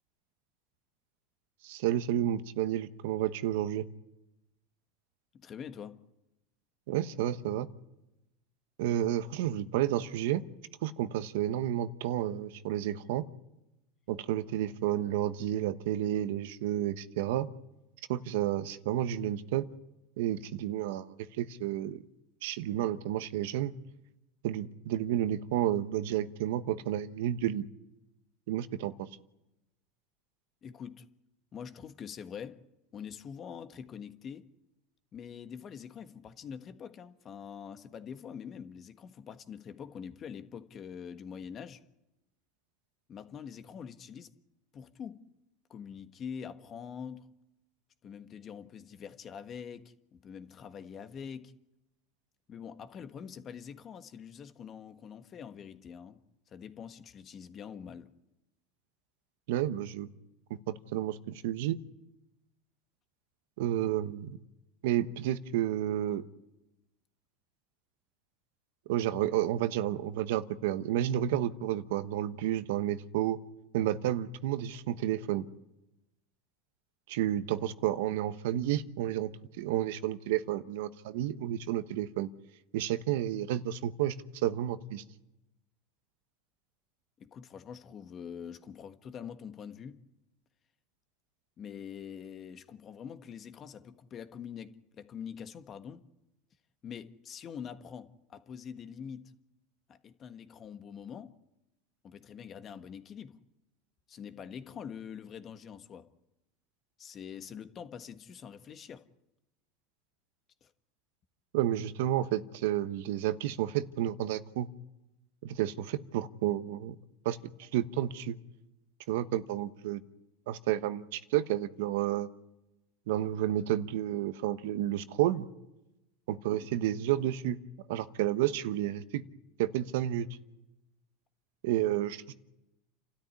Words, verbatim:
Salut, salut mon petit Manil, comment vas-tu aujourd'hui? Très bien, et toi? Ouais, ça va, ça va. Euh, franchement, je voulais te parler d'un sujet. Je trouve qu'on passe énormément de temps euh, sur les écrans, entre le téléphone, l'ordi, la télé, les jeux, et cetera. Je trouve que ça, c'est vraiment du non-stop et que c'est devenu un réflexe euh, chez l'humain, notamment chez les jeunes, d'allu- d'allumer nos écrans euh, bah, directement quand on a une minute de libre. Dis-moi ce que t'en penses. Écoute, moi je trouve que c'est vrai, on est souvent très connectés, mais des fois les écrans ils font partie de notre époque, hein. Enfin, c'est pas des fois, mais même les écrans font partie de notre époque, on n'est plus à l'époque euh, du Moyen Âge. Maintenant les écrans on les utilise pour tout. Communiquer, apprendre, je peux même te dire on peut se divertir avec, on peut même travailler avec. Mais bon, après le problème c'est pas les écrans, hein, c'est l'usage qu'on en, qu'on en fait en vérité, hein. Ça dépend si tu l'utilises bien ou mal. Là, bah, je comprends totalement ce que tu dis. Euh, mais peut-être que Oh, genre, euh, on va dire, on va dire un truc, regarde. Imagine, regarde autour de toi, dans le bus, dans le métro, même à table, tout le monde est sur son téléphone. Tu t'en penses quoi? On est en famille, on est, en tout- on est sur nos téléphones. On est entre amis, on est sur nos téléphones. Et chacun, il reste dans son coin et je trouve ça vraiment triste. Écoute, franchement, je trouve, euh, je comprends totalement ton point de vue, mais je comprends vraiment que les écrans, ça peut couper la communi- la communication, pardon. Mais si on apprend à poser des limites, à éteindre l'écran au bon moment, on peut très bien garder un bon équilibre. Ce n'est pas l'écran le, le vrai danger en soi. C'est, c'est le temps passé dessus sans réfléchir. Ouais, mais justement, en fait, euh, les applis sont faites pour nous rendre accros. En fait, elles sont faites pour qu'on passe le plus de temps dessus. Tu vois, comme par exemple euh, Instagram ou TikTok avec leur, euh, leur nouvelle méthode de, enfin, le, le scroll. On peut rester des heures dessus. Alors qu'à la base, tu voulais y rester qu'à peine cinq minutes. Et euh, je trouve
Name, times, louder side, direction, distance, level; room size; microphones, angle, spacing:
voice 1, 1.6-3.9 6.9-7.7 8.8-10.4 10.8-13.2 14.1-17.5 18.1-19.6 20.2-22.0 22.4-23.7 24.4-27.6 28.5-29.1 59.5-60.1 60.5-61.8 63.6-64.4 64.8-66.2 68.9-73.4 73.7-75.5 77.1-79.3 79.6-82.3 82.7-84.2 84.4-85.0 111.5-114.7 115.4-116.9 117.2-118.4 119.1-120.0 120.5-122.3 123.1-125.5 126.3-127.6 127.9-129.2 129.6-130.3 131.6-132.4, right 12 dB, 75° right, 1.1 m, -31 dB
voice 2, 5.3-6.0 30.6-31.0 31.5-32.6 32.9-34.5 35.1-41.8 43.1-44.3 44.7-45.3 45.7-47.3 48.0-51.5 52.5-56.2 56.5-58.1 87.2-90.0 91.6-96.0 96.8-99.3 99.9-101.3 102.0-103.4 104.1-106.1 107.0-109.1 110.6-110.7 126.5-126.7, left 7 dB, 35° left, 1.4 m, -45 dB
29.5 x 13.0 x 9.8 m
supercardioid pair, 115°, 0 cm